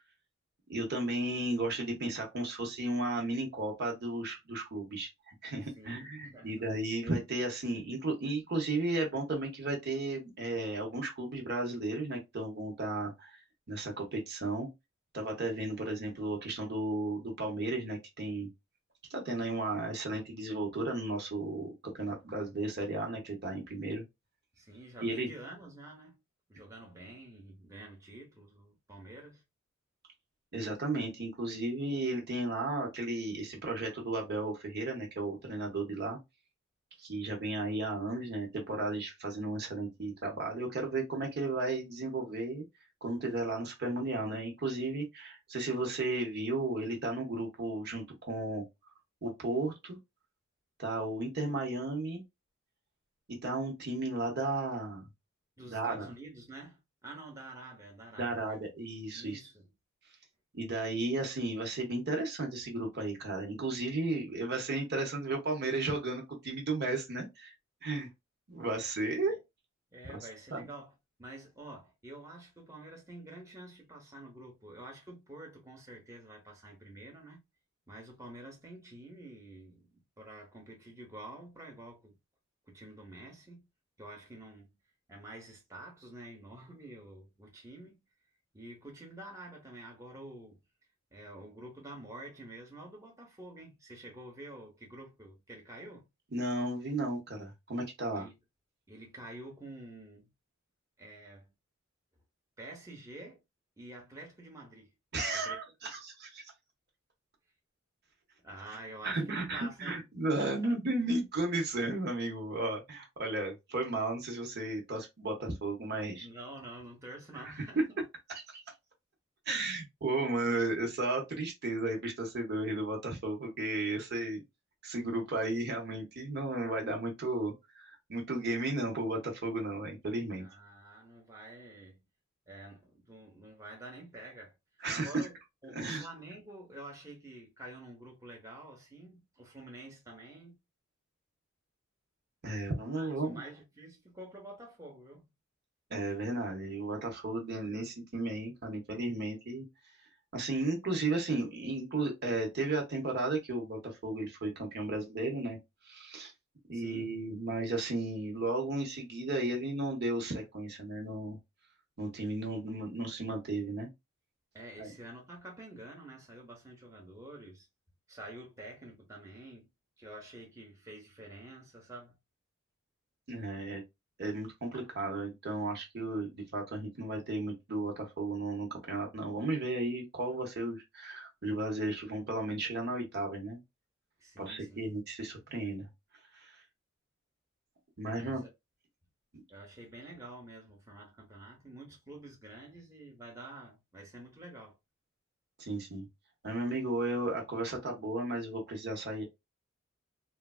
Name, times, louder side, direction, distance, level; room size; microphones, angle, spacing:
voice 1, 0.7-13.4 13.7-14.7 15.1-18.5 19.1-24.0 25.0-25.3 30.5-36.2 37.0-42.6 43.0-48.6 49.2-50.0 50.8-52.2 53.4-55.1 55.7-56.1 58.2-59.4 60.5-67.5 67.8-68.1 68.5-69.3 70.5-70.7 96.3-98.2 105.1-106.5 109.0-116.3 117.4-117.5 118.5-118.6 119.5-124.4 124.8-130.4 134.8-135.1 135.7-136.1 142.4-143.4 145.9-149.6 150.3-155.6 155.8-156.3 156.7-161.4 162.0-163.9 164.8-164.9 173.3-173.8 174.2-183.6 184.4-185.9 186.3-186.6 188.0-188.4 195.6-196.0 196.4-199.2, right 2 dB, 55° right, 0.8 m, -34 dB
voice 2, 5.6-6.7 24.5-26.2 26.5-29.4 55.6-58.6 59.1-59.7 69.2-69.4 69.9-70.9 71.2-77.4 77.9-82.2 82.7-83.7 84.0-84.8 85.1-88.0 88.5-90.6 91.1-96.1 98.1-98.4 98.9-100.3 101.0-101.5 102.6-103.4 103.8-104.9 105.3-105.6 108.4-110.1 110.4-110.7 116.2-118.0 130.4-132.1 132.5-134.5 134.9-135.3 135.6-140.6 142.9-145.2 156.7-157.1 164.5-167.7 168.1-169.7 170.0-172.1 174.7-174.9 184.2-184.8 188.0-188.5 189.5-194.8, right 1 dB, 15° right, 0.8 m, -49 dB
3.1 x 2.4 x 2.3 m
head